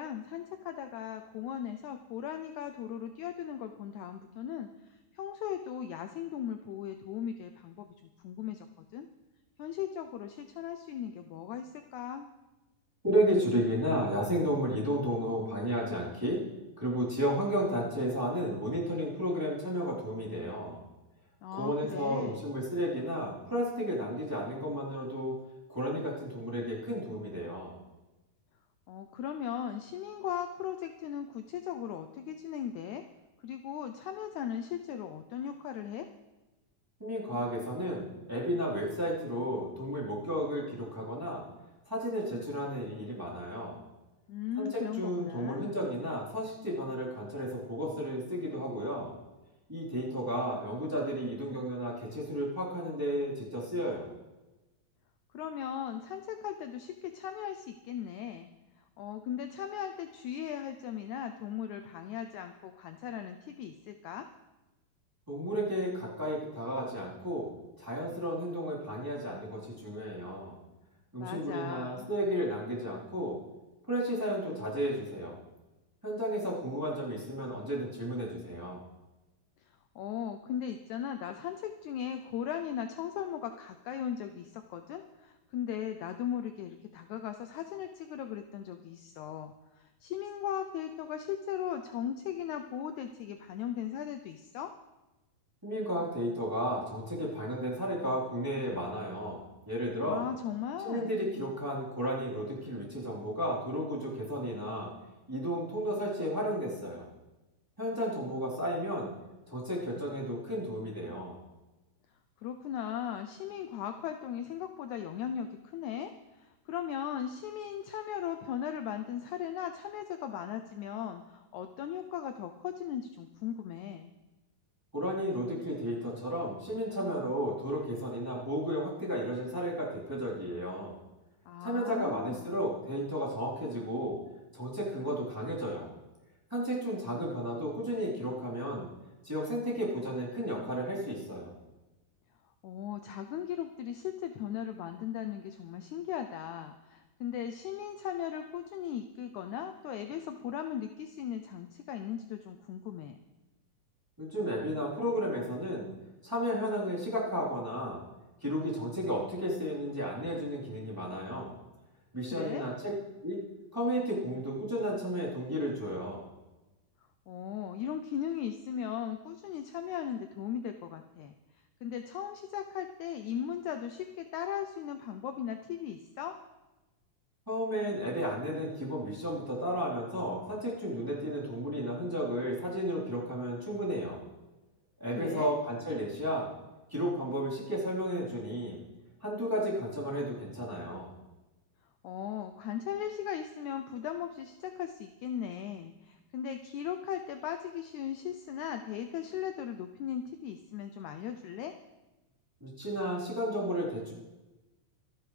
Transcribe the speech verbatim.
산책하다가 공원에서 고라니가 도로로 뛰어드는 걸 본 다음부터는 평소에도 야생동물 보호에 도움이 될 방법이 좀 궁금해졌거든. 현실적으로 실천할 수 있는 게 뭐가 있을까? 쓰레기 줄이기나 야생동물 이동 통로 방해하지 않기, 그리고 지역 환경단체에서 하는 모니터링 프로그램 참여가 도움이 돼요. 아, 공원에서 그래. 음식물 쓰레기나 플라스틱을 남기지 않는 것만으로도 고라니 같은 동물에게 큰 도움이 돼요. 어, 그러면 시민과학 프로젝트는 구체적으로 어떻게 진행돼? 그리고 참여자는 실제로 어떤 역할을 해? 시민과학에서는 앱이나 웹사이트로 동물 목격을 기록하거나 사진을 제출하는 일이 많아요. 음, 산책 그런 중 동물 거구나. 흔적이나 서식지 변화를 관찰해서 보고서를 쓰기도 하고요. 이 데이터가 연구자들이 이동 경로나 개체수를 파악하는 데 직접 쓰여요. 그러면 산책할 때도 쉽게 참여할 수 있겠네. 어, 근데 참여할 때 주의해야 할 점이나 동물을 방해하지 않고 관찰하는 팁이 있을까? 동물에게 가까이 다가가지 않고 자연스러운 행동을 방해하지 않는 것이 중요해요. 음식물이나 맞아. 쓰레기를 남기지 않고 플래시 사용도 자제해 주세요. 현장에서 궁금한 점이 있으면 언제든 질문해 주세요. 어, 근데 있잖아. 나 산책 중에 고란이나 청설모가 가까이 온 적이 있었거든? 근데 나도 모르게 이렇게 다가가서 사진을 찍으려 그랬던 적이 있어. 시민과학 데이터가 실제로 정책이나 보호 대책에 반영된 사례도 있어? 시민과학 데이터가 정책에 반영된 사례가 국내에 많아요. 예를 아, 들어, 정말? 시민들이 기록한 고라니 로드킬 위치 정보가 도로 구조 개선이나 이동 통로 설치에 활용됐어요. 현장 정보가 쌓이면 정책 결정에도 큰 도움이 돼요. 그렇구나. 시민 과학 활동이 생각보다 영향력이 크네. 그러면 시민 참여로 변화를 만든 사례나 참여자가 많아지면 어떤 효과가 더 커지는지 좀 궁금해. 고라니 로드킬 데이터처럼 시민 참여로 도로 개선이나 보호구역 확대가 이뤄진 사례가 대표적이에요. 참여자가 아, 많을수록 데이터가 정확해지고 정책 근거도 강해져요. 산책 중 작은 변화도 꾸준히 기록하면 지역 생태계 보전에 큰 역할을 할 수 있어요. 어, 작은 기록들이 실제 변화를 만든다는 게 정말 신기하다. 근데 시민 참여를 꾸준히 이끌거나 또 앱에서 보람을 느낄 수 있는 장치가 있는지도 좀 궁금해. 요즘 앱이나 프로그램에서는 참여 현황을 시각화하거나 기록이 정책에 어떻게 쓰였는지 안내해주는 기능이 많아요. 미션이나 그래? 책, 커뮤니티 공유도 꾸준한 참여에 동기를 줘요. 어, 이런 기능이 있으면 꾸준히 참여하는 데 도움이 될 것 같아. 근데 처음 시작할 때 입문자도 쉽게 따라할 수 있는 방법이나 팁이 있어? 처음엔 앱에 안내된 기본 미션부터 따라하면서 산책 중 눈에 띄는 동물이나 흔적을 사진으로 기록하면 충분해요. 앱에서 그래? 관찰 예시야 기록 방법을 쉽게 설명해 주니 한두 가지 관점만 해도 괜찮아요. 어, 관찰 예시가 있으면 부담 없이 시작할 수 있겠네. 근데 기록할 때 빠지기 쉬운 실수나 데이터 신뢰도를 높이는 팁이 있으면 좀 알려줄래? 위치나 시간 정보를 대충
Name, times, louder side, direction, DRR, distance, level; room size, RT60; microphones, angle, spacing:
voice 1, 0.0-7.9 8.2-8.7 8.9-9.1 9.6-12.3 21.4-22.4 28.9-33.1 33.4-36.1 44.3-45.9 55.3-58.5 59.0-64.3 71.2-72.1 79.9-94.7 100.0-101.2 112.4-124.1 131.5-132.6 142.6-153.2 162.3-162.7 167.3-171.3 171.8-176.3 185.1-185.5 192.0-201.7, left 9 dB, 80° left, 7 dB, 1.7 m, -38 dB
voice 2, 13.0-16.4 16.8-20.8 21.5-25.4 25.7-27.7 37.0-41.4 41.9-43.8 44.6-49.1 49.7-54.1 65.3-67.5 67.8-70.6 71.1-73.4 73.9-75.3 76.0-78.8 95.6-100.3 100.8-104.9 105.3-107.1 107.8-109.1 109.5-111.4 124.9-131.0 131.6-134.2 134.5-135.9 136.5-138.9 139.2-141.5 154.2-155.9 156.2-158.0 158.4-161.5 162.1-162.9 163.2-163.4 163.7-166.2 177.5-184.2 185.0-186.5 186.9-188.8 189.2-191.1 202.6-204.1, equal, 5° right, -7 dB, 3.5 m, -33 dB
26.0 x 10.5 x 3.3 m, 1.1 s
omnidirectional pair, 4.0 m